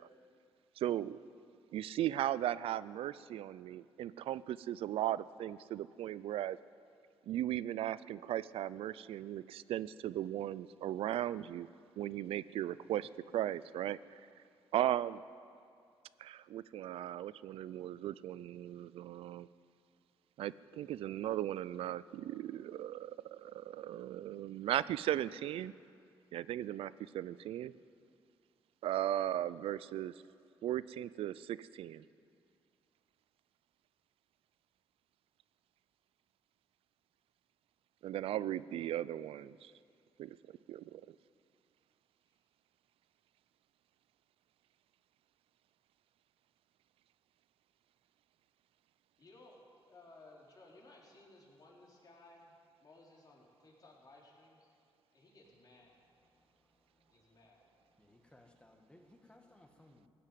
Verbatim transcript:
So you see how that have mercy on me encompasses a lot of things, to the point whereas you even asking Christ to have mercy on you extends to the ones around you when you make your request to Christ, right? Um, which one? Uh, which one it was? Which one was? Um, I think it's another one in Matthew. Uh, Matthew seventeen. Yeah, I think it's in Matthew seventeen, uh, verses fourteen to sixteen. And then I'll read the other ones. I think it's like the other ones. You know, uh, Joe, you know, I've seen this one, this guy, Moses, on TikTok live streams, and he gets mad. He gets mad. Yeah, he crashed out. He crashed out from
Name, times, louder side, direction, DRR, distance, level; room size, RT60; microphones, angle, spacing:
voice 1, 0.8-1.2 1.7-6.6 7.3-11.7 12.0-14.0 14.7-15.2 16.2-19.5 20.4-25.7 26.3-27.7 28.8-30.1 30.6-32.0 38.0-39.7 40.2-40.4 40.7-41.2, right 12 dB, 80° right, 18 dB, 0.4 m, -37 dB
voice 2, 12.7-13.1 42.2-42.3 49.2-49.6 49.9-54.7 55.1-56.0 57.1-57.6, left 2 dB, 40° left, -3 dB, 3.8 m, -60 dB
voice 3, 56.2-57.4 57.9-60.1, left 1 dB, 10° left, 4 dB, 1.7 m, -64 dB
17.0 x 8.2 x 9.2 m, 2.4 s
cardioid pair, 75°, 10 cm